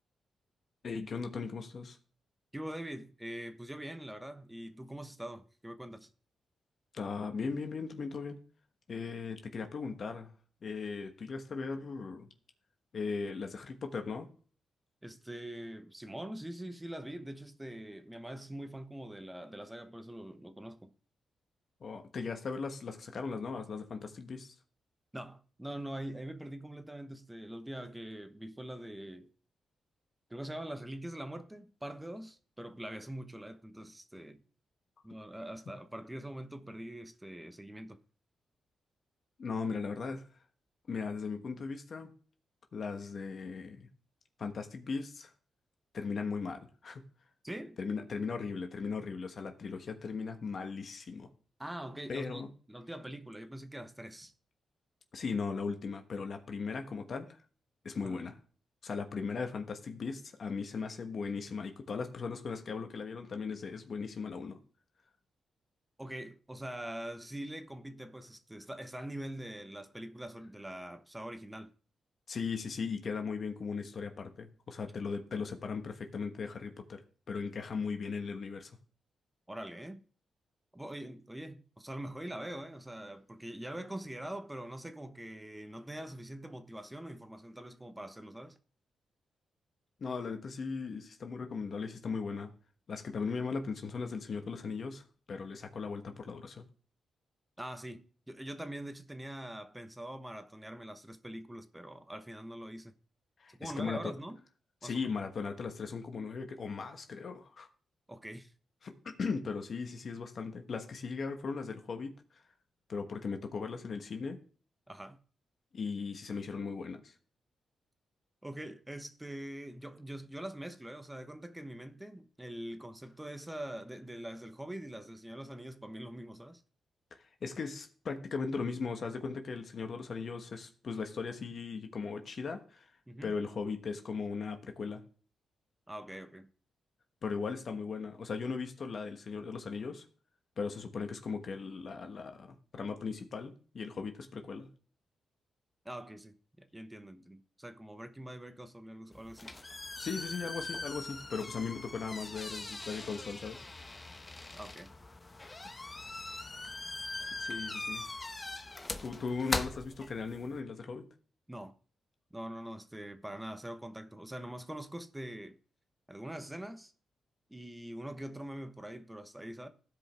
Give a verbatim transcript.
Hey, ¿qué onda, Tony? ¿Cómo estás? ¿Qué hubo, David? Eh, pues yo bien, la verdad. ¿Y tú cómo has estado? ¿Qué me cuentas? Ah, bien, bien, bien, también todo bien. Eh, te quería preguntar, eh, tú llegaste a ver eh, las de Harry Potter, ¿no? Este, Simón, sí, sí, sí las vi. De hecho, este, mi mamá es muy fan como de la, de la saga, por eso lo, lo conozco. O te llegaste a ver las, las que sacaron, las nuevas, las de Fantastic Beasts. No, no, no, ahí, ahí me perdí completamente. Este, la última que vi fue la de, creo que se llama Las Reliquias de la Muerte, parte dos, pero la vi hace mucho, la neta. Entonces, este, no, a- hasta a partir de ese momento perdí este seguimiento. No, mira, la verdad, mira, desde mi punto de vista, las de Fantastic Beasts terminan muy mal. ¿Sí? Termina, termina horrible, termina horrible. O sea, la trilogía termina malísimo. Ah, ok, o sea, Pero, la última película, yo pensé que las tres. sí, no, la última, pero la primera como tal es muy Ajá. buena. O sea, la primera de Fantastic Beasts a mí se me hace buenísima y con todas las personas con las que hablo que la vieron también es, de- es buenísima la uno. Ok, o sea, sí le compite, pues, este, está, está al nivel de las películas or- de la saga original. Sí, sí, sí, y queda muy bien como una historia aparte. O sea, te lo, de- te lo separan perfectamente de Harry Potter, pero encaja muy bien en el universo. Órale, ¿eh? Oye, oye, o sea, a lo mejor y la veo, ¿eh? O sea, porque ya lo he considerado, pero no sé, como que no tenía la suficiente motivación o información tal vez como para hacerlo, ¿sabes? No, la neta sí, sí está muy recomendable y sí está muy buena. Las que también me llaman la atención son las del Señor de los Anillos, pero le saco la vuelta por la duración. Ah, sí. Yo, yo también, de hecho, tenía pensado maratonearme las tres películas, pero al final no lo hice. Son como Es que nueve horas, maratón... ¿no? Más o Sí, menos. maratonarte las tres son como nueve que- o más, creo. Ok. Pero sí, sí, sí, es bastante. Las que sí llegué a ver fueron las del Hobbit, pero porque me tocó verlas en el cine Ajá. y sí se me hicieron muy buenas. Ok, este, yo, yo, yo las mezclo, ¿eh? O sea, de cuenta que en mi mente el concepto de esa, de, de las del Hobbit y las del Señor de los Anillos para mí es lo mismo, ¿sabes? Es que es prácticamente lo mismo, o sea, haz de cuenta que El Señor de los Anillos es pues la historia así como chida, pero Ujú. El Hobbit es como una precuela. Ah, ok, ok. Pero igual está muy buena. O sea, yo no he visto la del Señor de los Anillos, pero se supone que es como que la, la trama principal y El Hobbit es precuela. Ah, ok, sí, ya, ya entiendo, entiendo. O sea, como Breaking Bad, Better Call Saul, algo, algo así. Sí, sí, sí, algo así, algo así. Pero pues a mí me tocó nada más ver, ver el console, ¿sabes? Ah, ok. Sí, sí, sí. ¿Tú, tú no las has visto en general ninguna ni las del Hobbit? No, no, no, no, este, para nada, cero contacto. O sea, nomás conozco, este, algunas escenas y uno que otro meme por ahí, pero hasta ahí, ¿sabes?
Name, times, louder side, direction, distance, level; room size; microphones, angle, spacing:
voice 1, 0.8-2.0 6.9-8.4 8.9-10.3 10.6-12.3 12.9-14.3 21.8-24.5 39.4-40.2 40.9-42.1 42.7-43.9 44.4-45.3 45.9-47.0 47.8-51.3 52.1-52.5 55.1-57.4 57.8-58.4 58.8-64.6 72.3-77.0 77.3-78.8 90.0-92.5 92.9-96.6 103.4-104.1 104.8-107.7 108.8-112.1 112.9-114.4 115.7-117.1 127.1-132.9 133.2-135.0 137.2-140.0 140.6-144.7 150.0-153.6 157.4-158.1 159.0-161.1, left 5 dB, 55° left, 1.2 m, -38 dB
voice 2, 2.5-6.1 15.0-20.9 25.1-29.3 30.3-34.4 35.0-38.0 47.4-47.8 51.6-52.4 52.7-54.3 58.0-58.2 66.0-71.7 79.5-80.0 80.7-88.6 97.6-102.9 103.5-104.4 104.8-105.1 108.1-108.5 114.9-115.2 118.4-126.6 133.1-133.3 135.9-136.5 145.8-149.5 154.5-154.9 161.5-161.7 162.3-165.6 166.1-166.9 167.5-169.7, right 1 dB, 10° right, 1.0 m, -43 dB
sound 1, 149.1-160.6, left 2 dB, 25° left, 1.0 m, -41 dB
15.0 x 5.2 x 3.5 m
cardioid pair, 70°, 0 cm